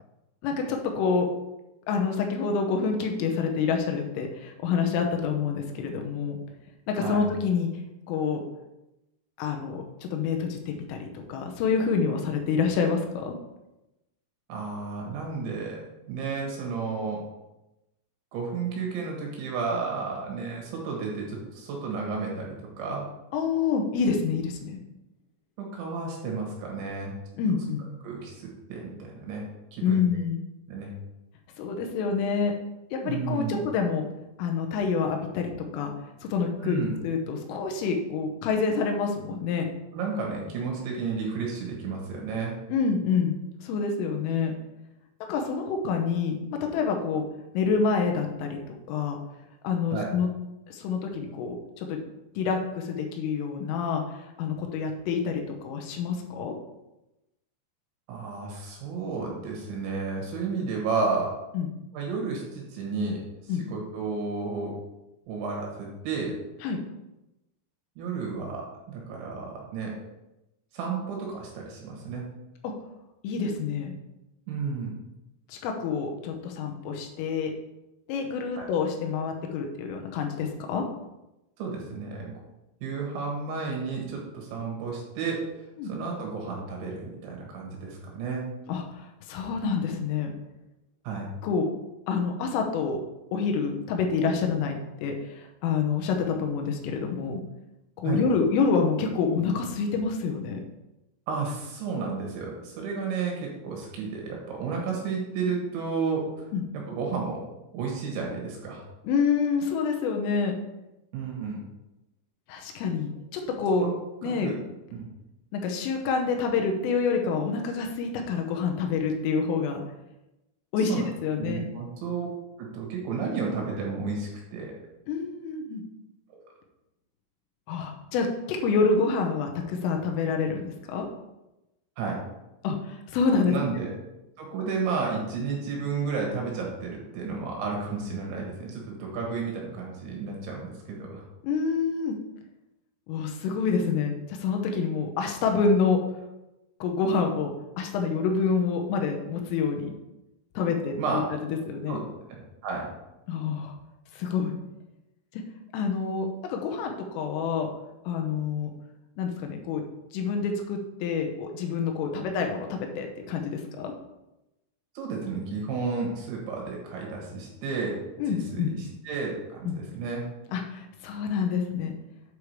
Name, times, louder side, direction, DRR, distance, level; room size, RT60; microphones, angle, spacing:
voice 1, 0.4-1.3 1.9-6.4 6.9-7.7 8.1-8.4 9.4-13.4 23.3-24.8 27.4-27.8 29.8-30.4 31.6-32.5 32.9-34.0 34.4-35.9 36.2-36.8 37.0-39.7 42.7-44.5 45.3-47.2 47.5-49.2 49.6-50.3 50.7-52.0 52.4-56.6 61.5-61.7 63.5-63.6 66.6-66.8 72.6-72.7 73.2-73.9 75.5-77.5 78.1-80.8 85.8-85.9 88.7-90.3 91.4-91.7 92.1-93.0 93.3-97.4 98.0-100.6 106.5-106.6 109.0-110.6 112.5-113.9 114.2-114.5 115.5-119.8 120.7-121.6 125.1-125.8 127.7-131.1 132.6-133.6 141.4-142.2 143.1-146.0 146.8-149.9 150.5-151.2 151.7-152.0 153.3-153.7 154.1-154.5 155.3-155.4 155.7-157.7 158.1-158.7 159.2-159.8 160.1-163.9 168.2-168.7 169.6-169.8 170.5-171.9, left 5 dB, 90° left, 3 dB, 3.5 m, -27 dB
voice 2, 14.5-15.8 16.1-17.2 18.3-23.0 25.6-27.2 28.0-28.4 28.7-30.0 30.7-30.9 33.0-33.6 36.6-37.0 39.9-42.6 49.9-50.1 58.1-61.3 61.9-64.8 65.3-66.4 68.0-69.9 70.7-72.2 74.5-75.0 78.6-78.7 81.6-82.3 82.8-85.4 85.8-88.4 91.1-91.3 98.0-98.2 101.3-106.5 106.9-107.4 107.7-108.8 111.1-111.6 113.8-113.9 114.3-114.5 114.9-115.1 120.8-121.0 121.4-122.3 122.6-124.7 126.3-126.4 132.0-132.2 133.4-133.9 134.4-141.3 151.0-151.3 151.9-152.0 152.6-152.9 165.0-168.0 168.3-168.8 169.1-170.2, right 4 dB, 70° right, -1 dB, 3.8 m, -32 dB
8.5 x 4.9 x 4.8 m, 0.95 s
omnidirectional pair, 5.9 m